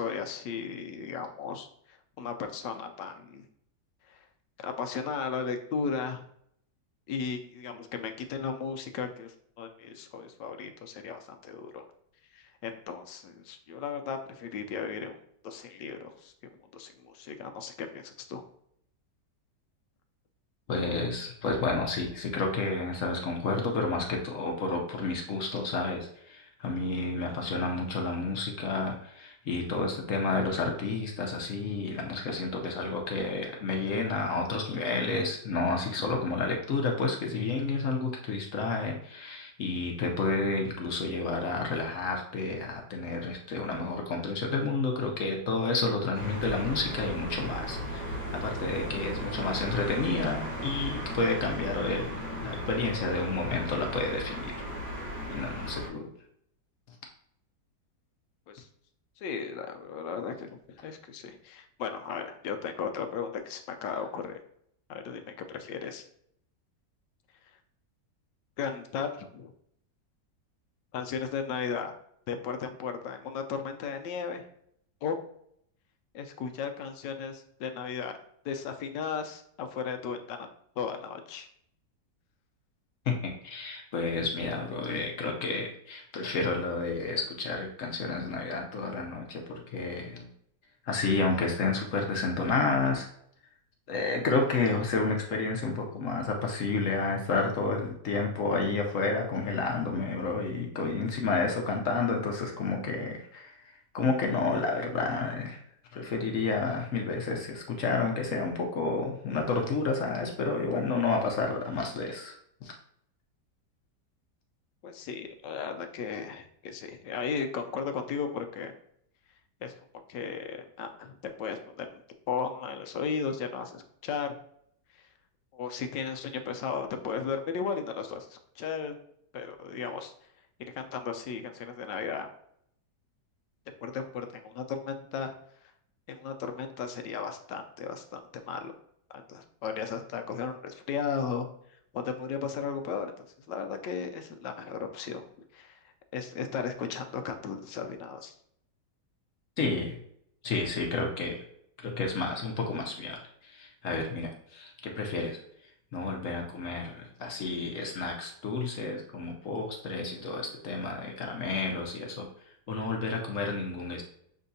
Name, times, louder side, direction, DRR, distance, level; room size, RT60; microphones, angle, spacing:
voice 1, 0.0-3.5 4.1-4.2 4.6-6.2 7.1-11.8 12.3-15.2 15.4-16.3 16.7-18.4 58.5-58.7 59.2-64.4 64.9-66.0 68.6-69.5 70.9-71.9 72.3-74.4 75.0-75.2 76.1-78.2 78.4-80.5 80.8-81.5 114.8-118.7 119.6-119.7 120.1-122.0 122.3-124.4 125.5-128.9 129.3-130.1 130.7-132.3 133.8-135.3 136.1-138.2 138.5-138.7 139.1-141.4 141.9-143.1 143.5-145.2 145.5-145.8 146.1-148.3, left 6 dB, 85° left, 6 dB, 1.2 m, -35 dB
voice 2, 20.7-54.5 55.3-56.1 83.1-90.3 90.9-93.1 93.9-105.6 105.9-112.3 112.6-112.7 149.6-150.0 150.4-151.4 151.8-155.4 155.9-162.3 162.7-164.0, left 3 dB, 60° left, 1 dB, 0.9 m, -30 dB
sound 1, 46.1-55.9, equal, 75° right, 2.0 m, -36 dB
6.5 x 2.7 x 2.6 m, 0.70 s
omnidirectional pair, 1.9 m